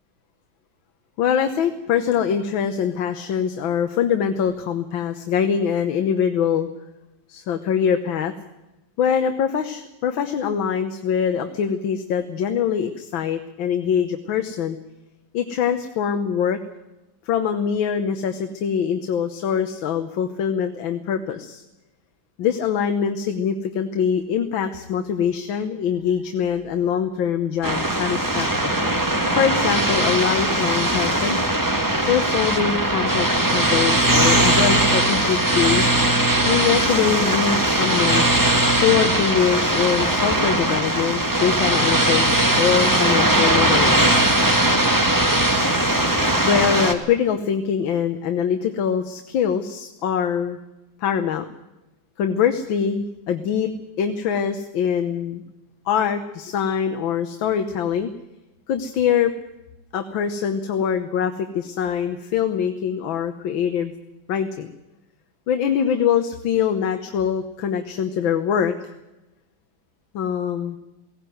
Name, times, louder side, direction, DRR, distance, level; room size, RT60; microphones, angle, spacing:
voice 1, 1.2-6.7 7.3-8.3 9.0-14.8 15.3-16.6 17.3-21.6 22.4-28.8 29.4-31.4 32.1-35.9 36.5-38.2 38.8-44.1 46.5-50.6 51.0-51.5 52.2-53.7 54.0-55.4 55.9-58.1 58.7-59.3 59.9-63.9 64.3-64.7 65.5-68.9 70.1-70.8, left 8 dB, 85° left, 8 dB, 1.8 m, -23 dB
sound 1, 27.6-46.9, right 1 dB, 10° right, 1.5 m, -19 dB
17.5 x 17.0 x 9.3 m, 0.97 s
omnidirectional pair, 2.1 m